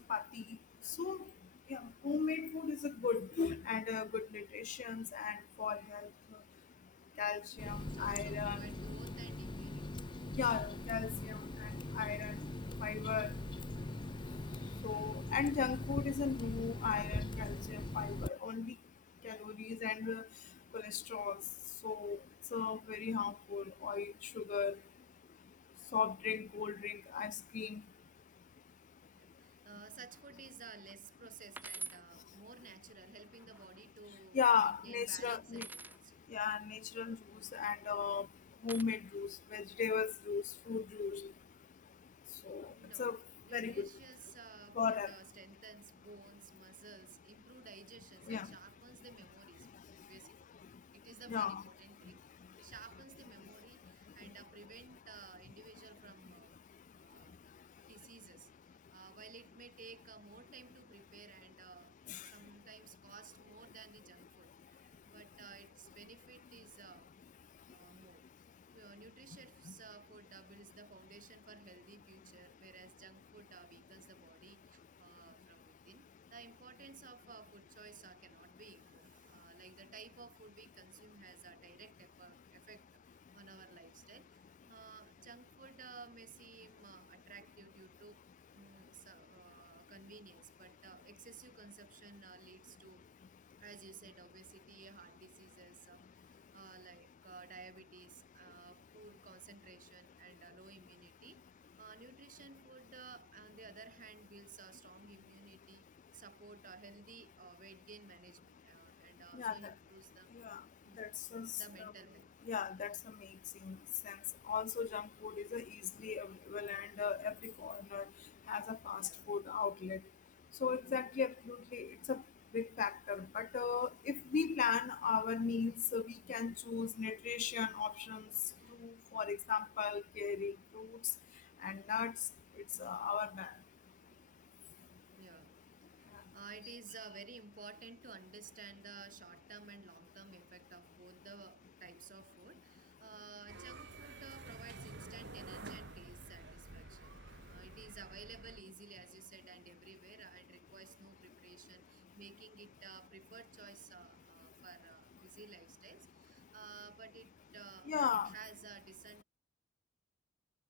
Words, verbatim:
Chapati. So yeah, homemade food is a good and uh, good nutrition and for health, uh, calcium, iron, growth and immunity. yeah, calcium and iron, fiber. So and junk food is a no iron, calcium, fiber, only calories and uh, cholesterol. So it's uh, very harmful. Oil, sugar, soft drink, cold drink, ice cream. Uh, such food is uh, less processed and uh, more natural, helping the body to Yeah, maintain natural. balance and energy. Yeah, natural juice and uh, homemade juice, vegetables juice, fruit juice. So it's a No, very good nutritious uh, for food health. uh, strengthens bones, muscles, improve digestions, and Yeah, sharpens the memories. Basically, it is the main yeah, important thing. It sharpens the memory and uh, prevent uh, individual from uh, diseases. Uh, while it may take uh, more time to prepare and uh, sometimes cost more than the junk food, but uh, its benefit is uh, uh, more. Uh, nutritious uh, food uh, builds the foundation for healthy future, whereas junk food uh, weakens the body uh, from within. The importance of uh, food choice uh, cannot be ignored. Uh, like the type of food we consume has a direct eff- effect on our lifestyle. Uh, junk food uh, may seem uh, attractive due to mm, so, uh, convenience, but uh, excessive consumption uh, leads to, as you said, obesity, heart diseases, uh, uh, like uh, diabetes, uh, poor concentration, and uh, low immunity. Uh, nutrition food, uh, on the other hand, builds a strong immunity, support a healthy uh, weight gain management, uh, and also yeah, that, improves the yeah, that's the just, uh, mental health. yeah, that's amazing sense. Also, junk food is uh, easily available, and uh, every corner has a fast food outlet. So exactly, absolutely, it's a big factor. But uh, if we plan our meals, so we can choose nutrition options too. For example, carrying fruits and nuts. It's uh, our man. Yeah. Uh, it is uh, very important to understand the short term and long term effect of both the types of food. Uh, junk food uh, provides instant energy and taste satisfaction. Uh, it is available easily, as you said, and everywhere, uh, and requires no preparation, making it a preferred choice uh, uh, for uh, busy lifestyles. Uh, but it uh, it Yeah, has a disadvantage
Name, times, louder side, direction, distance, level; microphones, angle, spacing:
voice 1, 0.1-0.4 1.0-1.2 1.7-6.1 7.2-8.6 10.3-11.7 11.9-12.3 12.8-13.3 14.8-18.7 19.2-20.3 20.7-21.4 21.8-22.2 22.5-24.8 25.9-27.8 34.3-35.7 36.3-37.2 37.5-38.3 38.6-41.3 42.5-42.7 43.0-43.2 43.5-43.9 44.8-45.1 48.3-48.5 51.3-51.6 62.1-62.2 109.4-109.7 110.4-110.6 111.0-111.5 111.8-111.9 112.5-113.0 113.6-113.8 114.1-114.2 114.5-115.6 116.0-118.0 118.5-119.0 119.3-120.0 120.6-122.2 122.5-128.2 128.8-130.9 131.6-132.1 132.8-133.5 157.9-158.3, left 6 dB, 40° left, 0.4 m, -37 dB
Water tap faucet, 7.6-18.3, left 1 dB, 25° left, 0.8 m, -42 dB
voice 2, 7.8-10.1 13.5-14.9 25.8-26.0 27.4-27.5 28.0-28.1 29.1-36.2 42.0-42.1 42.5-50.5 50.9-56.6 57.0-57.4 57.9-67.1 67.6-68.3 68.7-88.2 88.5-93.1 93.6-110.3 110.8-111.1 111.5-112.3 118.9-119.3 120.4-120.5 126.1-127.1 128.6-128.8 132.7-133.1 134.0-135.6 135.9-159.2, right 4 dB, 45° right, 4.4 m, -56 dB
sound 1, 30.1-30.4 30.9-31.0 31.6-32.0 33.2-33.8 35.5-36.0 37.5-37.9 38.7-38.8, right 3 dB, 10° right, 1.9 m, -46 dB
sound 2, 143.5-148.6, right 3 dB, 60° right, 2.0 m, -51 dB
head